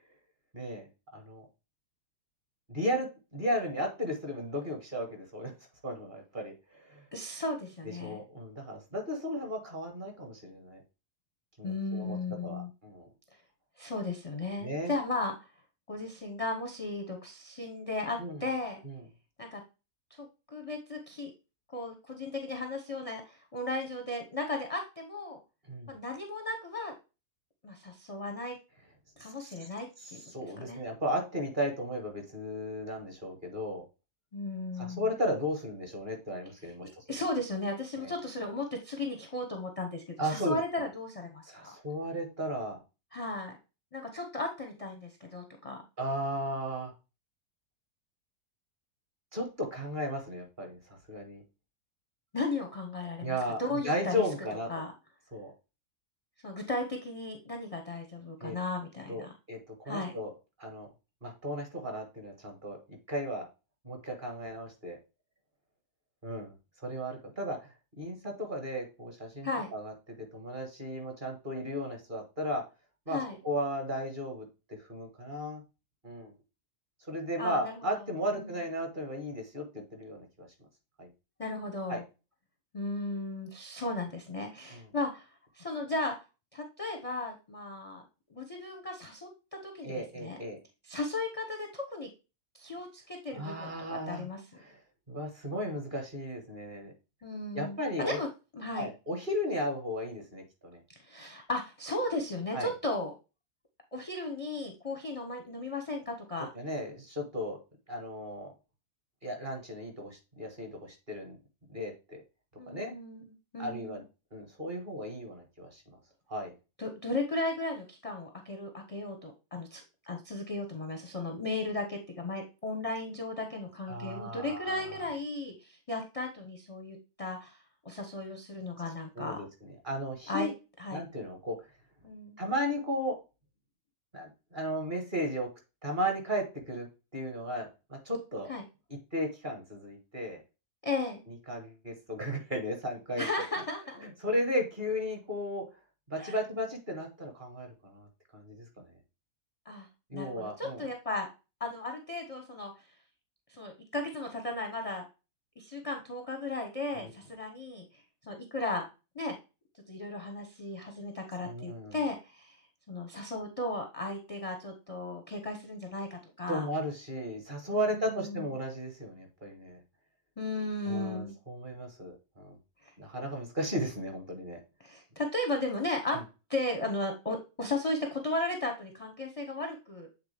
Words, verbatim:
で、あのリアルリアルに会ってる人でもドキドキしちゃうわけです。そういうそういうのはやっぱり。そうですよでしね。ょ？うん、だから、だいたいその辺は変わんないかもしれない。気うー持ちの持ち方は。ん。うん。そうですよね。じね。ゃあ、まあ、ご自身がもし独身であっうん、て、うん。なんか特別きこう個人的に話すようなオンライン上で中であっても、ま、うん。何もなくは、ま、誘わないかもしれないっていうことですそうですね、かね？やっぱ会ってみたいと思えば別なんでしょうけど、うー誘われん。たらどうするんでしょうねってのはありますけどね、もう一ついそうですよね。私もちょっね。とそれ思って次に聞こうと思ったんですけど、あ、そう誘われたですか。らどうされますか？誘われたらはい。なんかちょっと会ってみたいんですけどとか。ああ。ちょっと考えますね、やっぱり、さすがに。何を考えられますか？いや、どういっ大丈たリスク夫かなと。とか。そう。そう、具体的に何が大丈夫かえっなみたいとな。えっと、このはい。人、あの、真っ当な人かなっていうのはちゃんといっかいは、もう一回考え直してうん、それはあるか。ただ、インスタとかでこう写真とはい。か上がってて、友達もちゃんといるような人だったら、まあ、はい。そこは大丈夫って踏むかな。うん。それで、ああ、なまあ、るほど。あっても悪くないうんうん。なと言えばいいですよって言ってるような気はします。はい。なるほはい。ど。うーん、そうなんですね。うん。ま、そのじゃあ、例えば、まあ、ご自分が誘った時にええですね、ええええ。誘い方で特に気をつけてる部分とかってありああ、ます？わ、すごい難しいですね。うーん。あ、やっぱり、おでもはい。はい、お昼に会う方がいいですね、きっとね。あ、そうですよね。ちょっはい。と、お昼にコーヒー飲ま飲みませんかとか。とかね、ちょっとあの、いや、ランチのいいとこし安いとこ知ってるんでってとうーかね。ん、うーあるいは、ん。うん、そういう方がいいような気はします。はい。どどれくらいぐらいの期間を空ける空けようと、あの、つあの、続けようと思います？そのメールだけっていうか、まいオンライン上だけの関係をどれくらいぐらああ。いやった後にそういったお誘いをするのがなんか、そうですね。あの、ひあいはい。なんていうの、こう、うん。たまにこう、なあの、メッセージを送ったまに返ってくるっていうのが、ま、ちょっとはい。一定期間続いて、ええ。にかげつとかぐらいでさんかげつとか。それで急にこう、バチバチバチってなったら考えるかなって感じですかね。あ、なるほど。要は、ちょっとうん。やっぱ、あの、ある程度そのそのいっかげつも経たない、まだいっしゅうかん、とおかぐらいで、さすうん。がに、そのいくら、ね、ちょっと色々話し始めたからうって言っーん。て、その誘うと相手がちょっと警戒するんじゃないかとか。ともあるし、誘われたとしてもうん。同じですよね、やっぱりね。うーうん、そん。う思います。うん。なかなか難しいですね、ほんとにね。例えばでもね、会っうん。て、あの、おお誘いして断られた後に関係性が悪く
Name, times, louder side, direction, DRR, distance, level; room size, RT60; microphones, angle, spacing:
voice 1, 0.5-0.9 1.1-1.4 2.7-5.5 5.8-7.1 8.0-10.8 11.6-12.2 12.4-13.1 14.6-14.9 18.2-18.4 18.8-19.0 25.7-25.9 29.2-29.7 30.0-33.8 34.8-37.2 37.9-38.1 40.2-40.6 41.5-42.8 46.0-46.9 49.3-51.4 53.2-54.7 55.3-55.5 58.4-58.6 59.1-60.3 60.6-60.9 61.2-62.8 63.1-63.5 63.8-65.0 66.2-66.5 66.8-69.9 70.3-72.6 73.1-73.2 73.4-75.6 76.0-76.3 77.1-80.5 81.0-81.1 81.9-82.0 84.7-84.9 89.8-90.6 93.3-94.3 94.6-94.8 95.1-96.9 97.5-98.2 98.7-100.8 102.5-102.7 106.5-107.6 107.9-108.5 109.2-111.4 111.7-112.2 112.7-112.9 113.6-114.0 114.3-116.0 116.3-116.5 123.9-124.8 129.1-130.5 130.9-131.6 132.4-133.2 134.1-135.5 135.8-136.9 137.1-138.5 139.1-140.4 141.3-143.2 144.0-145.6 146.1-148.1 148.3-148.9 150.1-150.8 156.9-157.1 161.4-162.0 166.5-169.8 170.8-172.6 173.0-174.6 176.1-176.2, equal, 30° right, 3 dB, 1.6 m, -35 dB
voice 2, 7.1-8.2 11.6-12.7 13.8-15.3 15.9-18.8 19.4-19.6 20.2-21.3 21.7-25.4 25.9-26.9 27.6-28.6 29.2-30.8 34.3-35.1 36.8-41.7 43.1-43.5 43.9-45.8 52.3-54.2 54.7-54.9 56.4-59.3 59.9-60.1 69.4-69.7 73.1-73.4 77.4-78.6 81.4-82.0 82.7-85.3 85.5-86.2 86.5-88.0 88.3-90.4 90.8-92.1 92.6-94.4 97.2-98.3 98.5-98.9 101.0-103.1 103.9-106.5 112.6-114.0 116.8-127.6 127.8-129.4 130.3-130.5 130.8-131.0 132.0-132.4 138.5-138.6 140.8-141.2 143.2-144.0 146.2-146.3 149.7-149.9 150.1-151.3 151.6-152.7 153.5-155.1 155.6-158.8 159.1-159.4 159.9-162.6 162.9-166.7 167.7-168.5 170.4-171.3 172.8-172.9 174.8-176.2 176.5-180.1, left 2 dB, 30° left, 4 dB, 0.7 m, -35 dB
7.9 x 3.6 x 3.4 m, 0.29 s
omnidirectional pair, 1.7 m